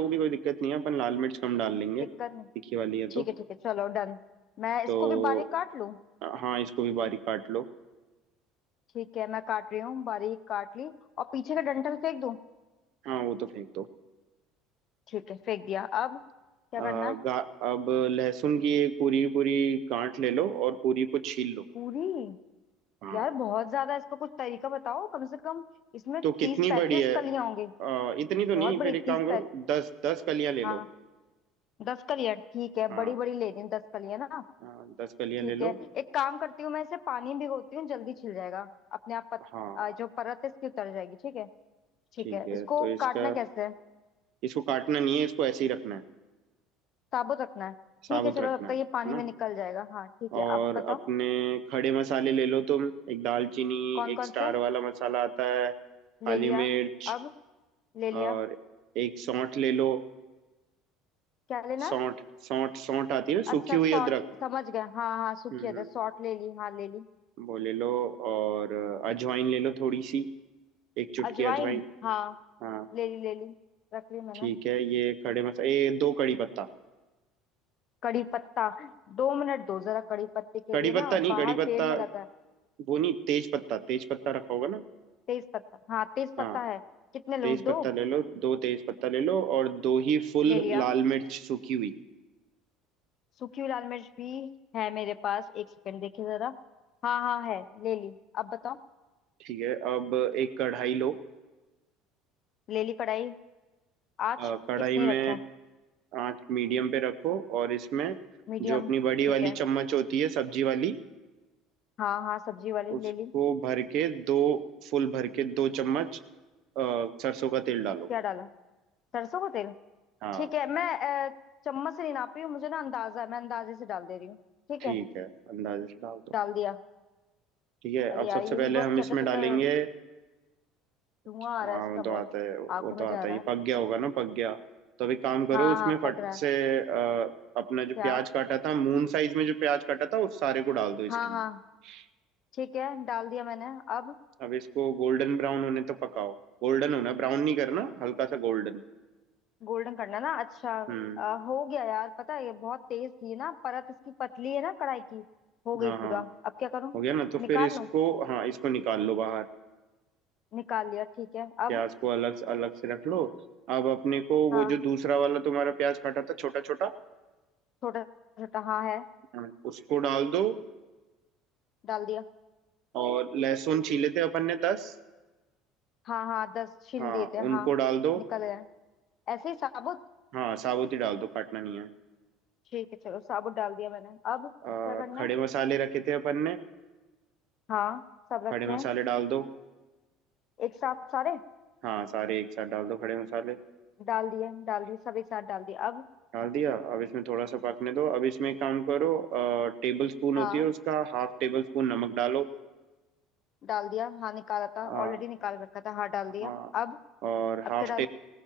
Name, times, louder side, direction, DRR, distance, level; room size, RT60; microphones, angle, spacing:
voice 1, 0.0-2.1 2.7-3.2 4.9-5.4 6.2-7.7 13.0-13.9 16.8-21.7 23.0-23.2 26.2-27.2 27.8-30.8 32.9-33.1 34.6-35.8 39.5-39.8 42.2-43.4 44.4-46.0 48.1-48.7 49.1-49.2 50.3-55.7 56.3-57.1 58.1-58.6 58.9-60.0 61.8-62.1 62.5-64.2 65.5-65.9 67.4-70.3 71.0-71.8 72.6-72.9 74.3-76.7 80.7-82.1 82.8-84.8 86.4-86.6 87.4-91.9 99.4-101.2 104.4-105.4 106.1-108.2 108.6-111.0 112.9-113.0 113.3-116.2 116.8-118.1 120.2-120.5 124.8-126.2 127.8-129.9 131.6-134.6 135.0-141.4 141.9-142.0 144.4-146.3 146.6-148.8 150.9-151.2 155.8-156.2 156.9-159.5 161.7-163.3 163.7-166.9 169.3-170.6 172.9-174.9 177.0-178.3 180.3-181.9 184.6-186.6 188.5-189.5 191.8-193.6 196.3-202.5 204.9-205.2 206.4-206.7 207.2-208.1, right 9 dB, 60° right, 14 dB, 0.6 m, -29 dB
voice 2, 3.6-4.2 4.6-6.0 8.9-12.4 15.1-16.2 16.7-17.2 21.7-22.4 23.1-25.7 25.9-27.7 28.5-29.4 30.6-30.9 31.8-34.4 35.4-38.7 39.1-39.4 39.7-41.5 42.2-43.7 47.1-47.7 48.1-51.0 53.9-54.5 56.2-56.7 57.1-57.3 57.9-58.4 61.5-62.0 63.5-64.1 64.4-67.0 71.2-72.4 72.9-73.5 73.9-74.5 78.0-82.2 85.3-85.6 85.9-86.8 87.3-87.9 90.4-90.9 93.4-96.6 97.0-98.8 102.7-103.3 104.2-104.5 105.0-105.4 108.5-108.9 109.4-109.6 112.0-113.3 118.1-118.5 119.1-119.7 120.3-121.3 121.7-124.4 124.7-125.0 126.3-126.8 128.1-129.1 129.3-129.7 131.3-132.2 132.7-133.5 133.7-133.8 135.5-136.4 138.0-138.3 141.1-141.6 142.6-144.2 149.6-155.2 155.7-156.9 157.4-157.9 160.5-161.8 164.5-164.7 167.8-168.1 168.4-169.1 171.8-172.3 176.1-177.7 178.1-178.6 179.3-180.0 182.7-184.5 184.9-185.3 187.7-188.0 188.3-188.9 190.6-191.4 194.0-196.0 200.4-200.7 203.6-207.0 207.8-208.1, left 10 dB, 50° left, 14 dB, 0.5 m, -33 dB
20.0 x 17.0 x 2.9 m, 1.2 s
hypercardioid pair, 65°, 0 cm